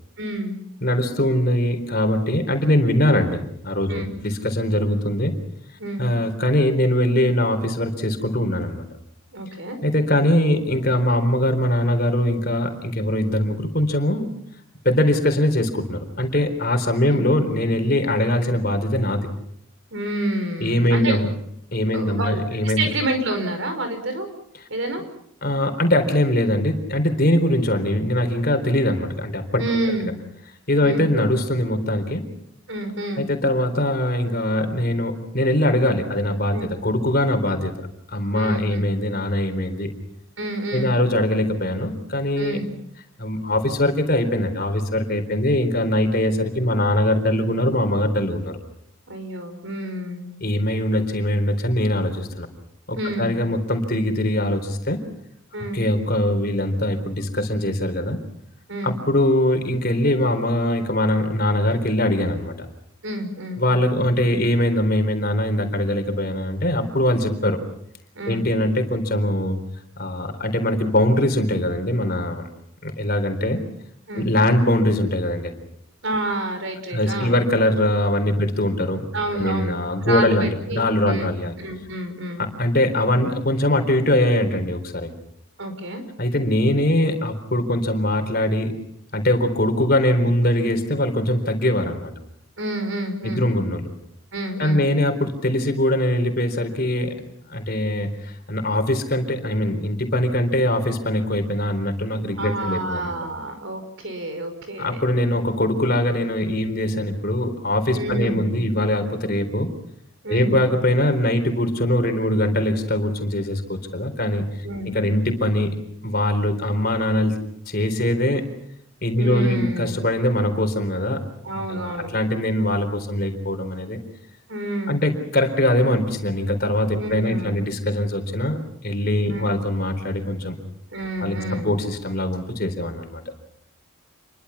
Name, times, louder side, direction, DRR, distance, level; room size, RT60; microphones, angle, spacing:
voice 1, 0.2-0.6 3.9-4.1 5.8-6.0 9.3-9.8 17.0-17.2 19.9-21.2 21.9-24.3 24.7-25.0 29.6-30.2 30.8-31.0 32.7-33.3 36.5-36.7 38.3-38.8 40.4-41.0 42.4-42.7 49.1-50.2 53.0-53.3 55.5-55.8 58.7-58.9 63.0-63.6 68.2-68.4 74.1-74.3 76.0-77.4 79.1-81.3 81.6-82.4 85.6-86.0 92.6-93.5 94.3-94.8 102.4-105.0 107.9-108.5 110.2-110.6 114.6-115.0 119.2-120.0 121.4-122.1 124.5-125.0 126.9-127.6 129.2-129.6 130.9-131.7, right 1 dB, 65° right, 7 dB, 5.6 m, -28 dB
voice 2, 0.8-3.9 4.2-5.3 6.0-8.8 9.8-14.3 14.8-19.3 20.6-21.3 21.7-22.9 25.4-29.6 30.0-30.1 30.7-32.2 33.2-36.6 36.8-37.7 38.1-39.9 40.7-42.6 43.2-48.6 50.4-52.5 52.9-55.0 55.7-58.2 58.8-62.6 63.6-67.6 68.3-69.6 70.0-72.5 72.8-73.6 74.1-75.5 76.9-79.1 79.3-81.5 82.6-85.1 86.2-88.7 89.1-92.1 93.2-93.9 94.6-97.2 97.5-103.1 104.8-109.7 110.3-114.5 114.9-115.7 116.0-117.4 117.7-118.5 119.0-121.2 121.5-124.0 124.9-128.6 128.8-130.6 131.2-131.4 131.6-133.3, left 1 dB, 45° left, 6 dB, 4.0 m, -22 dB
28.5 x 23.0 x 5.8 m, 0.74 s
head